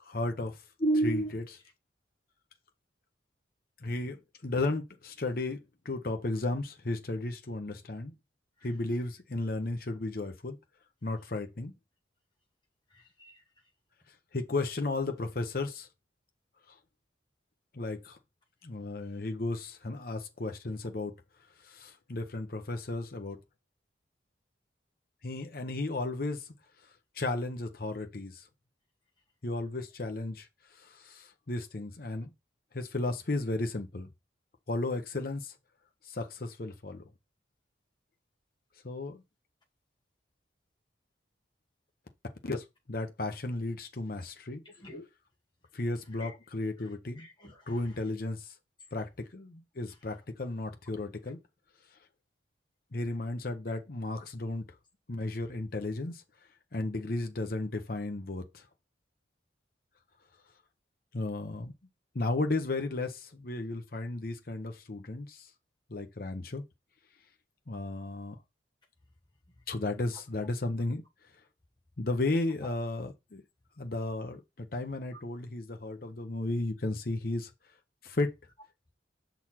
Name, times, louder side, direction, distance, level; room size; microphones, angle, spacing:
voice 1, 0.0-0.6 1.0-1.4 3.8-8.1 8.6-10.6 11.0-11.7 14.3-15.9 17.7-18.2 18.6-21.1 21.6-23.4 25.2-26.5 27.2-28.4 29.4-30.5 30.8-32.3 32.7-34.1 34.7-35.5 36.1-37.0 38.8-39.2 42.4-44.6 45.7-47.3 47.7-48.5 48.9-51.4 52.9-54.6 55.1-56.2 56.7-58.6 61.1-61.7 62.1-65.5 65.9-66.6 67.7-68.4 69.7-71.0 72.0-73.4 73.8-77.5 78.0-78.3, left 2 dB, 50° left, 0.8 m, -34 dB
voice 2, 0.8-1.3 12.9-13.4 44.6-45.0 46.1-46.3 47.2-47.8 72.6-72.7, right 2 dB, 25° left, 1.2 m, -32 dB
6.1 x 4.0 x 4.2 m
head